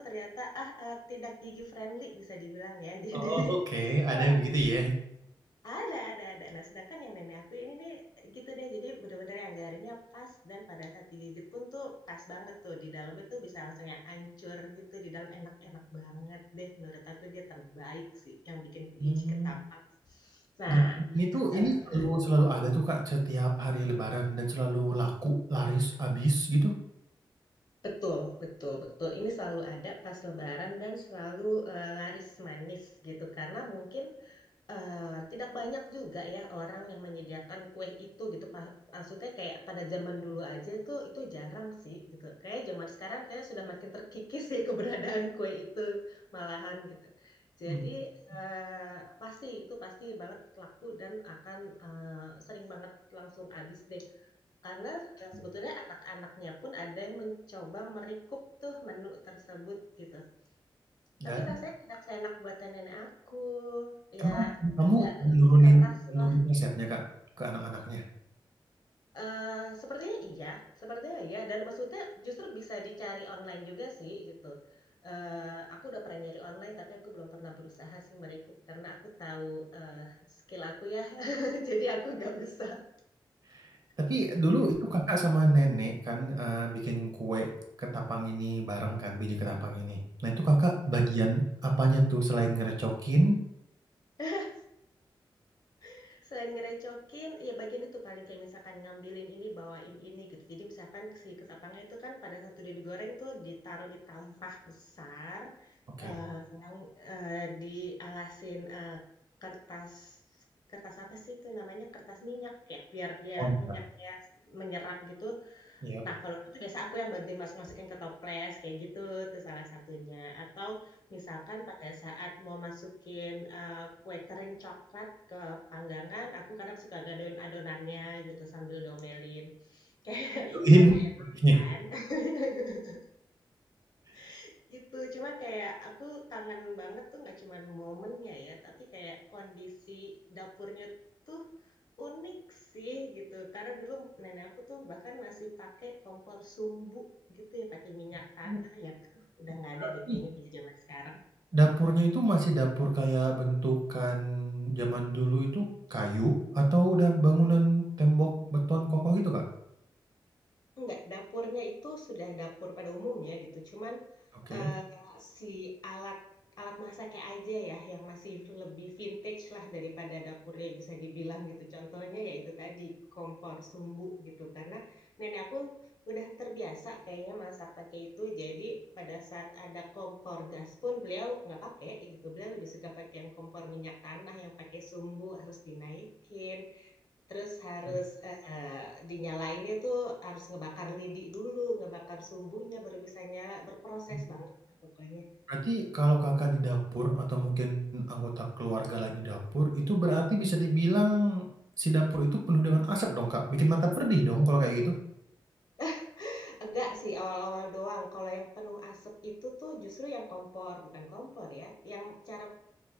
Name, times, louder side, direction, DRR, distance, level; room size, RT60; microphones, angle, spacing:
voice 1, 0.0-4.4 5.6-19.8 20.1-21.0 21.3-22.0 27.8-54.3 54.6-60.3 61.2-64.5 64.8-66.4 69.1-80.2 80.5-82.8 90.9-91.0 94.2-94.5 95.8-109.1 109.4-110.2 110.7-131.1 131.5-133.0 134.1-140.9 141.3-141.4 142.0-151.2 160.8-164.0 164.5-166.2 166.6-175.7 176.0-186.9 187.3-194.5 194.8-195.3 205.8-212.5, left 1 dB, 55° left, 0 dB, 0.7 m, -41 dB
voice 2, 3.1-4.9 19.0-19.5 20.7-20.8 21.1-26.7 47.7-47.8 61.2-61.4 64.2-67.0 67.4-68.0 84.0-87.5 87.8-93.4 106.0-106.2 113.4-113.5 115.8-116.0 130.5-131.0 131.4-131.7 148.4-148.6 149.8-150.2 151.5-159.4 164.5-164.7 195.5-201.5 201.8-205.0, right 2 dB, 45° right, 1 dB, 0.6 m, -27 dB
2.3 x 2.2 x 3.4 m, 0.79 s
wide cardioid pair, 80°, 9 cm